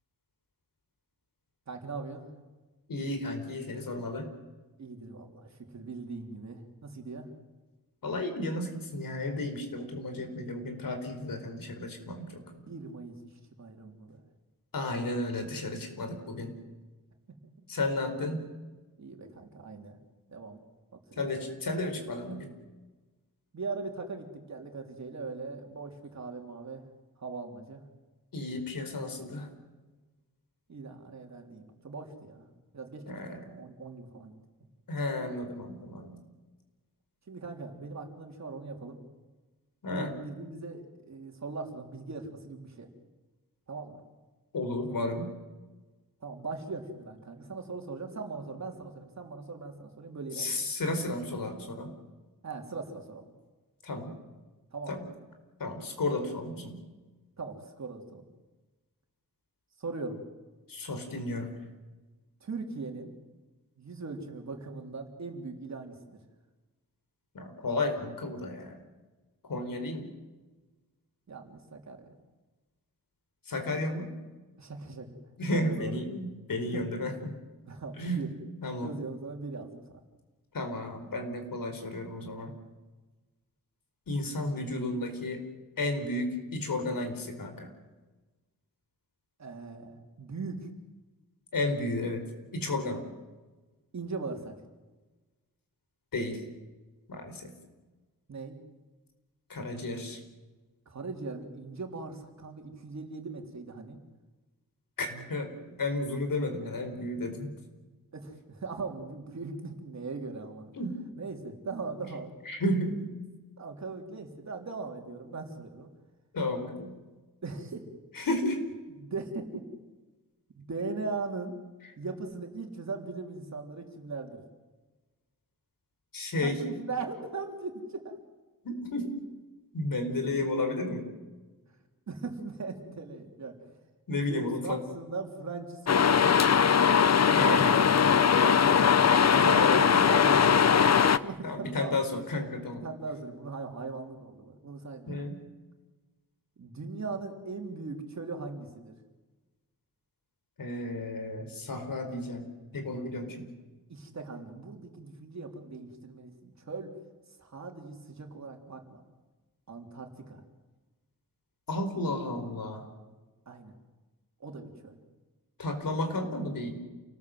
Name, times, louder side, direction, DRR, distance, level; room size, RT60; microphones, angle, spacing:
voice 1, 1.7-2.3 4.8-7.3 12.6-13.2 13.6-14.2 18.2-18.4 19.0-20.0 20.3-20.6 20.9-21.2 22.3-22.4 23.5-26.9 27.2-27.8 30.7-32.5 32.7-34.4 37.3-39.0 39.9-42.9 43.7-44.0 46.2-50.6 52.4-53.3 54.7-55.0 57.4-58.3 59.8-60.2 62.4-63.1 63.8-66.2 71.3-72.1 74.6-75.2 75.5-75.9 76.7-76.8 77.7-78.3 78.8-80.0 89.4-90.7 93.9-94.6 98.3-98.6 100.9-104.0 108.1-110.7 111.2-112.3 113.6-115.9 117.4-117.8 119.0-119.7 120.6-121.6 122.0-124.4 126.4-128.2 130.2-130.5 132.1-133.8 134.2-136.2 137.2-141.9 142.8-145.3 146.6-149.0 153.9-157.0 157.4-159.0 159.7-160.4 163.5-163.8 164.4-165.0, right 4 dB, 50° right, 3 dB, 3.5 m, -39 dB
voice 2, 2.9-4.3 8.0-12.4 14.7-16.5 17.7-18.5 21.2-22.5 28.3-29.5 33.1-33.4 34.9-36.2 39.8-40.1 44.5-45.3 50.3-51.9 53.8-54.2 54.9-55.0 55.6-56.8 60.7-61.5 67.3-68.8 69.4-70.1 73.4-74.1 75.4-77.3 78.0-78.3 78.6-79.0 80.5-82.5 84.1-85.4 85.8-87.7 91.5-92.2 92.5-93.0 96.1-96.4 97.1-97.5 99.5-100.2 105.0-107.5 110.8-111.0 112.4-113.1 116.3-116.9 118.1-118.6 126.1-126.6 128.6-129.1 129.7-131.1 134.1-134.8 137.3-138.0 138.3-138.9 139.3-139.9 141.4-142.9 145.1-145.4 150.6-153.5 161.7-162.9 165.6-166.8, left 2 dB, 75° left, 6 dB, 4.7 m, -33 dB
sound 1, 135.9-141.2, left 7 dB, 50° left, 0.7 m, -21 dB
28.5 x 19.5 x 7.9 m, 1.2 s
wide cardioid pair, 160°, 34 cm